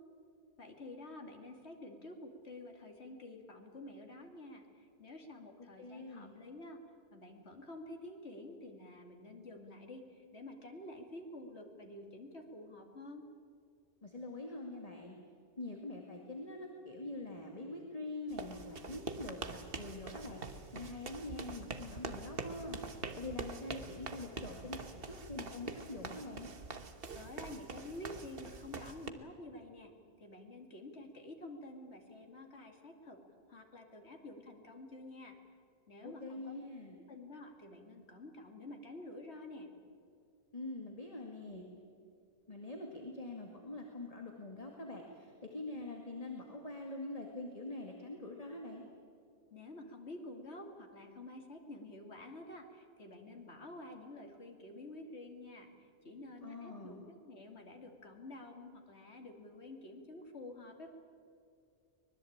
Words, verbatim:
Vậy thì đó, bạn nên xác định trước mục tiêu và thời gian kỳ vọng của mẹo đó nha. Nếu sau một thời gian hợp lý á, mà bạn vẫn không thấy tiến triển thì là mình nên dừng lại đi để mà tránh lãng phí nguồn lực và điều chỉnh cho phù hợp hơn. Mình sẽ lưu ý hơn nha bạn. Nhiều cái mẹo tài chính đó, nó kiểu như là bí quyết riêng này, là bí quyết được độc quyền rồi các bạn. Nhưng hay lắm nha, mình phải hỏi người đó thôi. Bởi vì là người ta chỉ được đồ chính khi mà không áp dụng thôi. Đó là những cái bí quyết riêng mà không có nguồn gốc như vậy nè, thì bạn nên kiểm tra kỹ thông tin và xem có ai xác thực hoặc là từng áp dụng thành công chưa nha. Nếu okay. mà không có thông tin đó thì bạn nên cẩn trọng để mà tránh rủi ro nè. Ừ, mình biết rồi nè. Mà nếu mà kiểm tra mà vẫn là không rõ được nguồn gốc đó bạn, thì khi nào là thì nên bỏ qua luôn những lời khuyên kiểu này để tránh rủi ro đó bạn. Nếu mà không biết nguồn gốc hoặc là không ai xác nhận hiệu quả hết á, thì bạn nên bỏ qua những lời khuyên kiểu bí quyết riêng nha. Chỉ nên oh. áp dụng các mẹo mà đã được cộng đồng hoặc là được người quen kiểm chứng phù hợp á.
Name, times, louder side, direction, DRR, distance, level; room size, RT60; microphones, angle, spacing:
voice 1, 0.6-6.8 7.1-13.3 27.1-33.2 33.5-35.4 35.9-36.6 37.1-39.7 49.5-60.9, left 1 dB, 75° left, 3 dB, 2.9 m, -49 dB
voice 2, 5.8-6.4 14.0-15.2 15.6-26.5 36.0-37.0 40.5-41.6 42.5-48.8 56.4-57.0, left 2 dB, 35° left, 1 dB, 2.2 m, -45 dB
sound 1, 18.3-29.1, right 4 dB, 55° right, 1.5 m, -45 dB
24.0 x 20.5 x 8.8 m, 2.4 s
omnidirectional pair, 1.1 m